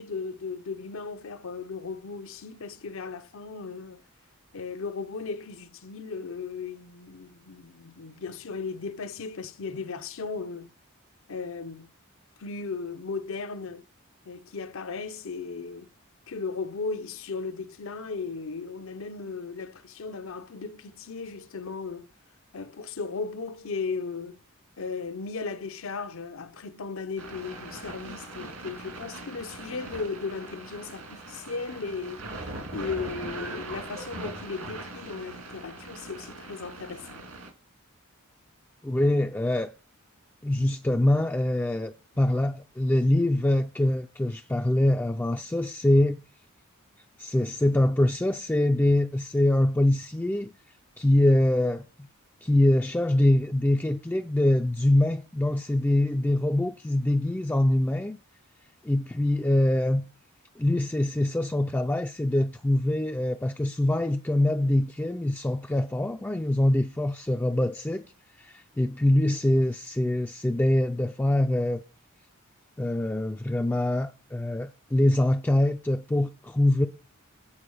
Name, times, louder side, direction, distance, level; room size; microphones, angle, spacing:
voice 1, 0.0-4.0 4.5-10.7 11.3-11.9 12.4-13.9 14.3-15.9 16.3-22.1 22.5-24.4 24.8-37.2, left 4 dB, 65° left, 0.7 m, -36 dB
sound 1, 27.2-37.5, right 2 dB, 75° right, 2.3 m, -41 dB
voice 2, 38.8-39.7 40.4-46.2 47.2-50.5 51.0-51.8 52.4-58.2 58.8-60.0 60.6-68.1 68.4-71.8 72.8-76.9, left 1 dB, 10° left, 0.4 m, -24 dB
8.7 x 4.7 x 6.2 m
head